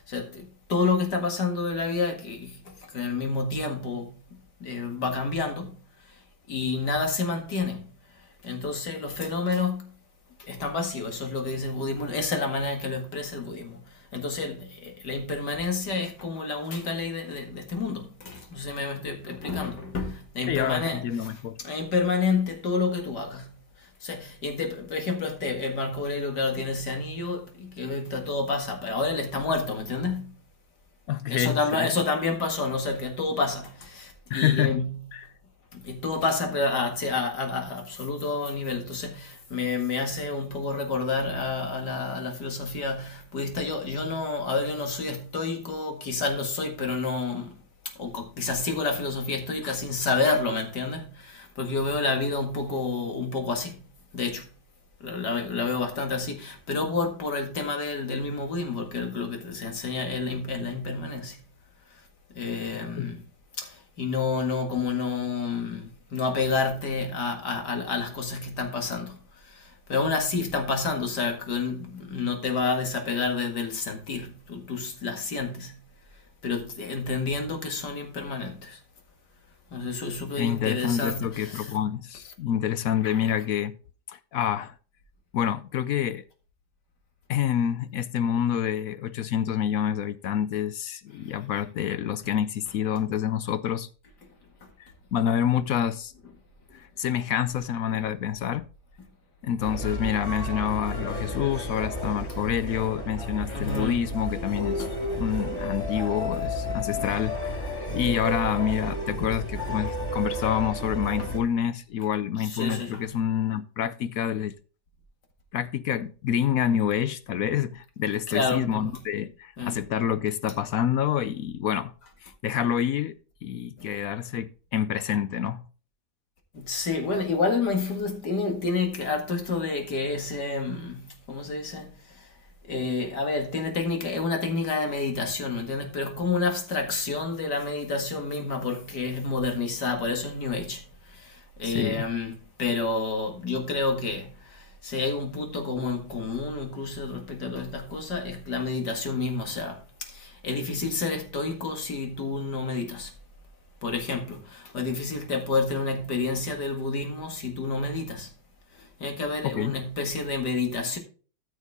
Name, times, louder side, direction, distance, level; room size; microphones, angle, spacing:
voice 1, 0.0-6.2 6.5-8.0 8.4-9.9 10.4-21.0 21.6-30.4 31.3-35.3 35.7-47.6 47.9-54.6 55.0-61.5 62.4-63.2 63.6-75.9 76.4-78.8 79.7-81.7 83.0-83.2 92.2-92.4 96.7-96.8 97.9-98.0 103.5-104.2 104.8-104.9 105.5-105.8 106.9-107.1 111.2-111.3 112.4-113.2 118.3-119.0 119.6-119.8 123.8-123.9 126.5-132.3 132.7-153.1 153.8-158.3 158.7-161.0, left 4 dB, 85° left, 2.5 m, -29 dB
voice 2, 20.5-21.6 31.1-31.9 34.3-34.8 35.1-35.2 49.6-49.8 62.8-63.1 80.4-83.7 84.1-84.7 85.3-86.2 87.3-93.9 94.8-96.1 96.7-98.7 99.4-114.5 115.5-121.9 122.2-123.1 123.4-125.6 141.6-142.1 159.4-159.7, left 9 dB, 65° left, 1.0 m, -27 dB
sound 1, 99.6-111.4, equal, 15° right, 3.5 m, -32 dB
14.0 x 6.3 x 3.6 m
omnidirectional pair, 1.7 m